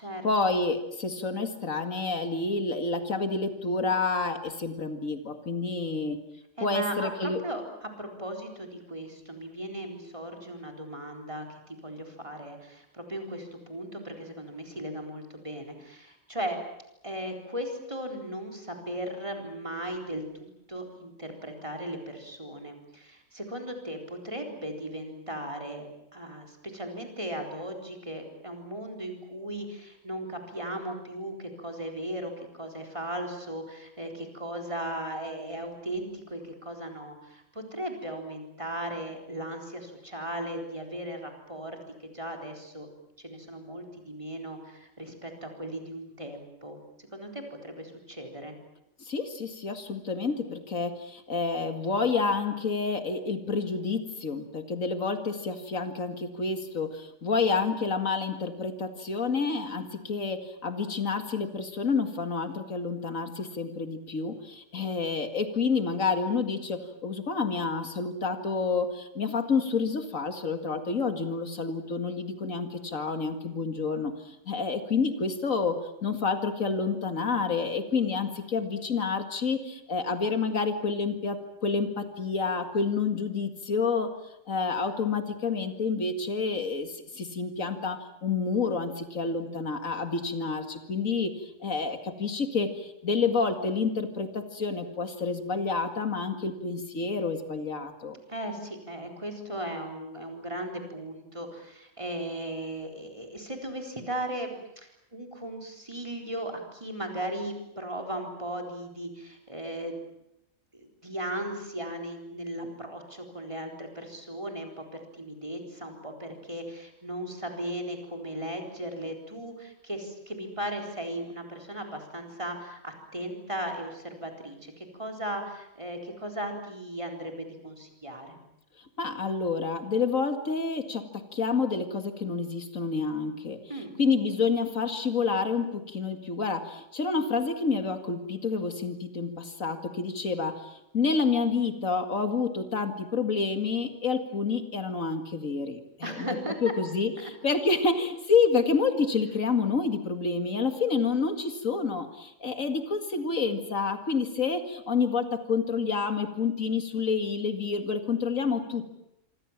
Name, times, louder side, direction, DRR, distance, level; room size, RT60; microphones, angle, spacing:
voice 1, 0.2-6.2 6.6-7.4 49.0-84.1 84.5-98.2 129.0-133.6 134.0-146.4 146.6-158.8, left 4 dB, 80° left, 7 dB, 2.5 m, -29 dB
voice 2, 6.6-16.6 17.0-25.9 26.1-42.9 43.2-48.6 98.3-110.0 110.7-128.4 133.7-133.9 146.0-146.6 147.2-147.3, right 1 dB, 25° right, 2 dB, 4.1 m, -37 dB
26.0 x 25.5 x 7.3 m, 0.82 s
omnidirectional pair, 1.4 m